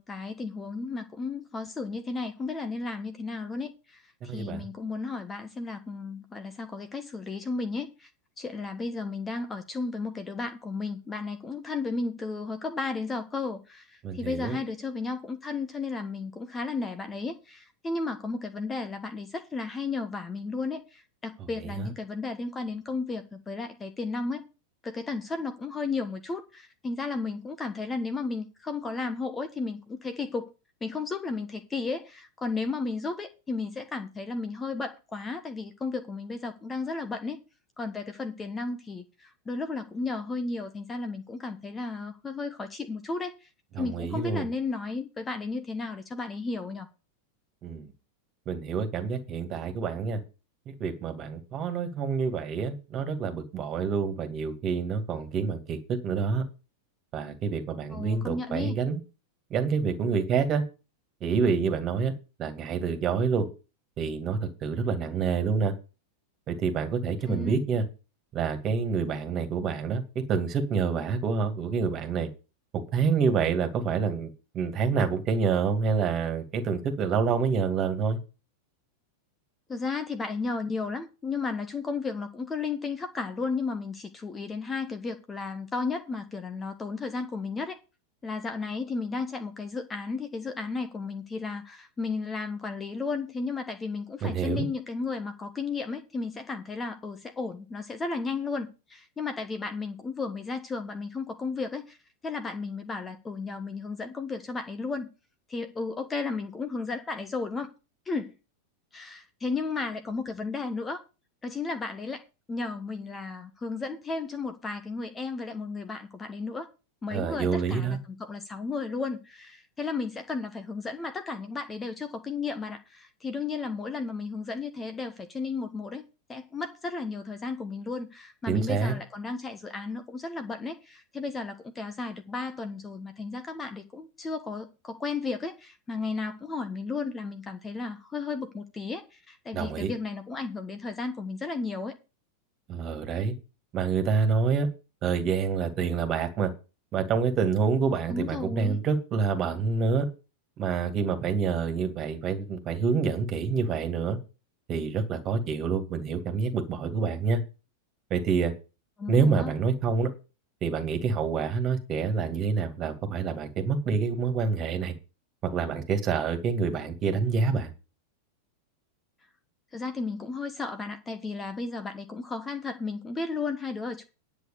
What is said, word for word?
cái tình huống mà cũng khó xử như thế này, không biết là nên làm như thế nào luôn ấy. Sao vậy Thì bạn? mình cũng muốn hỏi bạn xem là, ừm, gọi là sao, có cái cách xử lý cho mình ấy. Chuyện là bây giờ mình đang ở chung với một cái đứa bạn của mình, bạn này cũng thân với mình từ hồi cấp ba đến giờ cơ. Mình Thì bây giờ hai hiểu, đứa chơi với nhau cũng thân, cho nên là mình cũng khá là nể bạn ấy ấy. Thế nhưng mà có một cái vấn đề là bạn ấy rất là hay nhờ vả mình luôn ấy, đặc ồ, biệt vậy là hả? những cái vấn đề liên quan đến công việc với lại cái tiền nong ấy, với cái tần suất nó cũng hơi nhiều một chút. Thành ra là mình cũng cảm thấy là nếu mà mình không có làm hộ ấy thì mình cũng thấy kỳ cục, mình không giúp là mình thấy kỳ ấy. Còn nếu mà mình giúp ấy thì mình sẽ cảm thấy là mình hơi bận quá, tại vì công việc của mình bây giờ cũng đang rất là bận ấy. Còn về cái phần tiền nong thì đôi lúc là cũng nhờ hơi nhiều, thành ra là mình cũng cảm thấy là hơi hơi khó chịu một chút ấy. Thì mình Đồng cũng ý không biết là luôn. nên nói với bạn ấy như thế nào để cho bạn ấy hiểu nhỉ? Ừm, mình hiểu cái cảm giác hiện tại của bạn nha. Cái việc mà bạn khó nói không như vậy á, nó rất là bực bội luôn và nhiều khi nó còn khiến bạn kiệt sức nữa đó. Và cái việc mà bạn Ồ, liên công tục nhận phải ấy. gánh gánh cái việc của người khác á, chỉ vì như bạn nói á, là ngại từ chối luôn, thì nó thực sự rất là nặng nề luôn nè. Vậy thì bạn có thể cho mình biết Ừm. nha, là cái người bạn này của bạn đó, cái tần suất nhờ vả của họ của cái người bạn này, một tháng như vậy là có phải là, ừm, tháng nào cũng sẽ nhờ hông? Hay là cái tần suất là lâu lâu mới nhờ một lần thôi? Thực ra thì bạn ấy nhờ nhiều lắm, nhưng mà nói chung công việc nó cũng cứ linh tinh khắp cả luôn, nhưng mà mình chỉ chú ý đến hai cái việc làm to nhất mà, kiểu là, nó tốn thời gian của mình nhất ấy. Là dạo này ấy thì mình đang chạy một cái dự án, thì cái dự án này của mình thì là mình làm quản lý luôn. Thế nhưng mà tại vì mình cũng Mình phải training hiểu, những cái người mà có kinh nghiệm ấy, thì mình sẽ cảm thấy là, ừ, sẽ ổn, nó sẽ rất là nhanh luôn. Nhưng mà tại vì bạn mình cũng vừa mới ra trường, bạn mình không có công việc ấy, thế là bạn mình mới bảo là, ừ, nhờ mình hướng dẫn công việc cho bạn ấy luôn. Thì, ừ, ô kê là mình cũng hướng dẫn bạn ấy rồi, đúng không? Thế nhưng mà lại có một cái vấn đề nữa, đó chính là bạn ấy lại nhờ mình là hướng dẫn thêm cho một vài cái người em với lại một người bạn của bạn ấy nữa. Mấy ờ, người, vô tất lý cả đó. là tổng cộng là sáu người luôn. Thế là mình sẽ cần là phải hướng dẫn, mà tất cả những bạn đấy đều chưa có kinh nghiệm bạn ạ. Thì đương nhiên là mỗi lần mà mình hướng dẫn như thế đều phải training một một ấy, sẽ mất rất là nhiều thời gian của mình luôn. Mà Chính mình bây giờ xác, lại còn đang chạy dự án nữa cũng rất là bận ấy. Thế bây giờ là cũng kéo dài được ba tuần rồi mà thành ra các bạn đấy cũng chưa có có quen việc ấy, mà ngày nào cũng hỏi mình luôn, là mình cảm thấy là hơi hơi bực một tí ấy. Tại vì đồng cái ý. việc này nó cũng ảnh hưởng đến thời gian của mình rất là nhiều ấy. Ờ, đấy, mà người ta nói á, thời gian là tiền là bạc mà, mà trong cái tình huống của bạn thì Đúng bạn cũng đang rồi. rất là bận nữa, mà khi mà phải nhờ như vậy, phải phải hướng dẫn kỹ như vậy nữa thì rất là khó chịu luôn, mình hiểu cảm giác bực bội của bạn nha. Vậy thì, à, Đúng nếu rồi mà đó. bạn nói không đó, thì bạn nghĩ cái hậu quả nó sẽ là như thế nào? Là có phải là bạn sẽ mất đi cái mối quan hệ này, hoặc là bạn sẽ sợ cái người bạn kia đánh giá bạn? Thực ra thì mình cũng hơi sợ bạn ạ, tại vì là bây giờ bạn ấy cũng khó khăn thật, mình cũng biết luôn, hai đứa ở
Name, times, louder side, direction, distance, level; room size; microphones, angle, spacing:
voice 1, 0.0-8.1 8.4-24.5 24.8-30.5 30.8-37.4 37.8-43.5 43.8-46.9 57.9-58.8 67.3-67.6 79.7-87.8 88.2-102.0 102.2-105.1 105.5-107.7 108.1-108.3 108.9-111.0 111.4-112.2 112.5-116.7 117.0-141.9 148.1-148.8 159.0-159.5 169.7-174.0, left 4 dB, 15° left, 1.2 m, -34 dB
voice 2, 4.2-4.6 14.0-14.6 21.6-21.9 43.7-44.5 47.6-47.9 48.5-50.2 50.7-56.4 57.1-59.0 59.5-60.6 61.2-62.1 62.4-63.5 64.0-65.7 66.5-67.8 68.3-72.3 72.9-74.3 74.5-78.2 94.2-94.7 117.1-118.0 128.5-128.9 139.5-139.9 142.7-143.3 143.7-144.7 145.0-146.5 146.9-150.1 150.6-154.2 154.7-157.4 158.1-158.5 159.1-160.1 160.6-164.9 165.4-167.7, right 5 dB, 30° right, 2.4 m, -27 dB
10.5 x 6.4 x 6.8 m
figure-of-eight pair, 90°, 0 cm